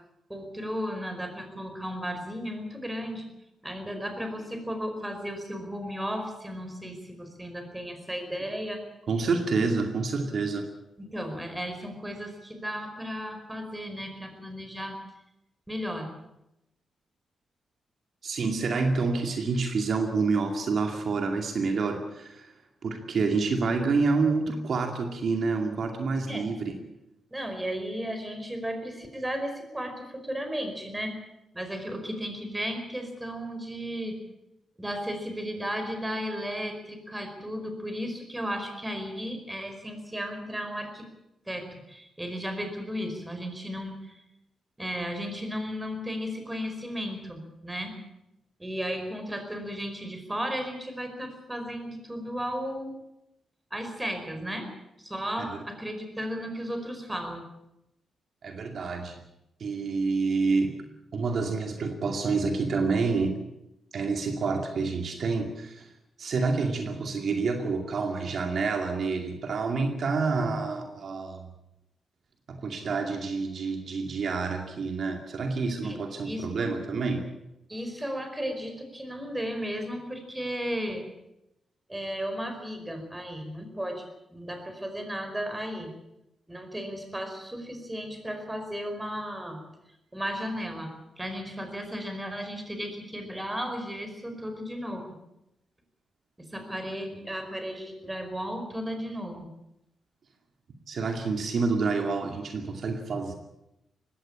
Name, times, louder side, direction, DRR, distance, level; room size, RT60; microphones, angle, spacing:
voice 1, 0.3-3.3 3.6-8.8 11.0-15.0 15.7-16.1 26.2-26.5 27.3-31.2 31.5-34.2 34.8-41.1 41.5-44.2 44.8-48.0 48.6-53.0 53.7-54.7 55.0-57.5 75.8-76.7 77.7-81.0 81.9-85.9 86.5-89.6 90.1-90.9 91.2-95.2 96.4-99.5, equal, 10° right, 6 dB, 4.8 m, -35 dB
voice 2, 9.1-10.7 18.2-22.5 22.8-26.7 55.4-55.5 58.4-59.2 59.6-60.8 61.1-63.4 63.9-65.9 66.2-71.5 72.5-77.3 100.9-103.3, right 4 dB, 60° right, 4 dB, 2.4 m, -28 dB
20.0 x 16.5 x 8.6 m, 0.88 s
cardioid pair, 115°, 0 cm